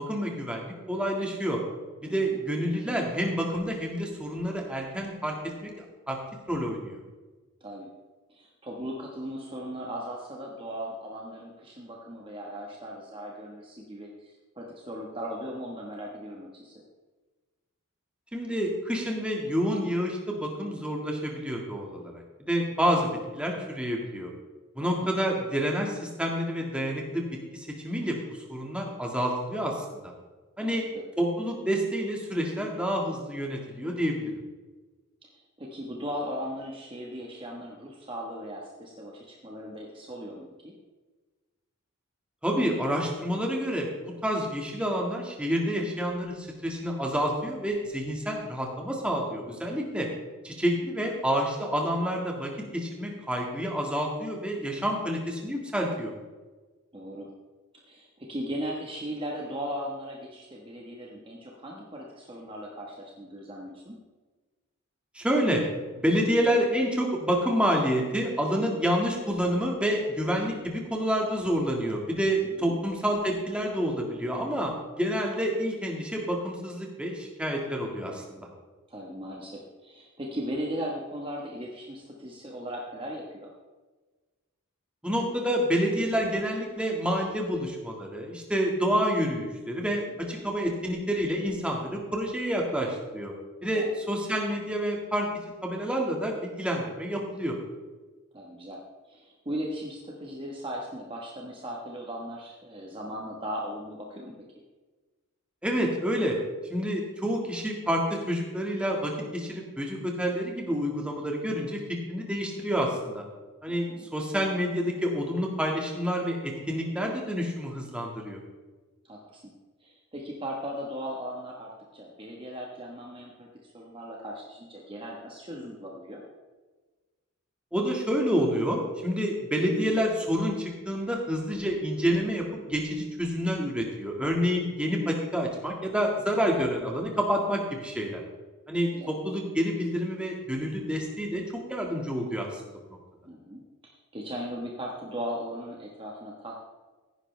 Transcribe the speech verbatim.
Bakım ve güvenlik kolaylaşıyor. Bir de gönüllüler hem bakımda hem de sorunları erken fark etmekte aktif rol oynuyor. Tabii. Topluluk katılımı sorunları azaltsa da doğal alanların kışın bakımı veya yağışlarda zarar görmesi gibi pratik zorluklar oluyor mu onu da merak ediyorum açıkçası. Şimdi kışın ve yoğun yağışta bakım zorlaşabiliyor doğal olarak. Bir de bazı bitkiler çürüyebiliyor. Bu noktada drenaj sistemleri ve dayanıklı bitki seçimiyle bu sorunlar azaltılıyor aslında. Hani Peki. topluluk desteğiyle süreçler daha hızlı yönetiliyor diyebilirim. Peki bu doğal alanların şehirde yaşayanların ruh sağlığı veya stresle başa çıkmalarında etkisi oluyor mu peki? Tabii, araştırmalara göre bu tarz yeşil alanlar şehirde yaşayanların stresini azaltıyor ve zihinsel rahatlama sağlıyor. Özellikle çiçekli ve ağaçlı alanlarda vakit geçirmek kaygıyı azaltıyor ve yaşam kalitesini yükseltiyor. Doğru. Peki genelde şehirlerde doğal alanlara geçişte belediyelerin en çok hangi pratik sorunlarla karşılaştığını gözlemliyorsun? Şöyle, belediyeler en çok bakım maliyeti, alanın yanlış kullanımı ve güvenlik gibi konularda zorlanıyor. Bir de toplumsal tepkiler de olabiliyor ama genelde ilk endişe bakımsızlık ve şikayetler oluyor aslında. Tabii maalesef. Peki belediyeler bu konularda iletişim stratejisi olarak neler yapıyor? Bu noktada belediyeler genellikle mahalle buluşmaları, işte doğa yürüyüşleri ve açık hava etkinlikleriyle insanları projeye yaklaştırıyor. Bir de sosyal medya ve park içi tabelalarla da bilgilendirme yapılıyor. Tamam, güzel. Bu iletişim stratejileri sayesinde başta mesafeli olanlar e, zamanla daha olumlu bakıyor mu peki? Evet, öyle. Şimdi çoğu kişi parkta çocuklarıyla vakit geçirip böcek otelleri gibi uygulamaları görünce fikrini değiştiriyor aslında. Hani sosyal medyadaki olumlu paylaşımlar ve etkinlikler de dönüşümü hızlandırıyor. Haklısın. Peki parklarda doğal alanlar arttıkça belediyeler planlanmayan pratik sorunlarla karşılaşınca genelde nasıl çözüm bulabiliyor? O da şöyle oluyor. Şimdi belediyeler sorun çıktığında hızlıca inceleme yapıp geçici çözümler üretiyor. Örneğin yeni patika açmak ya da zarar gören alanı kapatmak gibi şeyler. Hani Güzel. topluluk geri bildirimi ve gönüllü desteği de çok yardımcı oluyor aslında bu noktada. Hı hı. Geçen yıl bir parkta doğal alanın etrafına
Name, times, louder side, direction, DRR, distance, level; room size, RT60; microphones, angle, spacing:
voice 1, 0.0-1.6 2.0-5.3 5.6-6.2 6.5-7.0 18.3-24.3 24.7-27.3 27.5-28.2 28.5-30.1 30.6-30.8 31.2-34.3 42.4-50.1 50.4-56.1 65.1-65.6 65.9-78.5 85.0-90.0 90.3-93.3 93.6-95.3 95.6-97.6 105.6-106.4 106.7-111.8 112.1-113.2 113.6-113.9 114.1-118.4 127.7-138.2 138.7-141.4 141.7-142.6 142.9-143.0, equal, 5° right, 0 dB, 1.8 m, -28 dB
voice 2, 2.1-2.4 7.6-7.9 8.3-16.8 24.8-25.0 30.6-30.7 35.3-40.7 50.8-51.1 56.9-57.3 57.8-63.9 72.4-72.8 78.9-83.5 90.4-90.5 93.7-93.9 98.3-98.8 99.1-104.3 113.7-114.0 119.0-119.5 119.8-126.2 135.0-135.1 138.9-139.1 143.3-146.6, equal, 25° right, -1 dB, 1.3 m, -38 dB
16.0 x 10.5 x 3.3 m, 1.3 s
head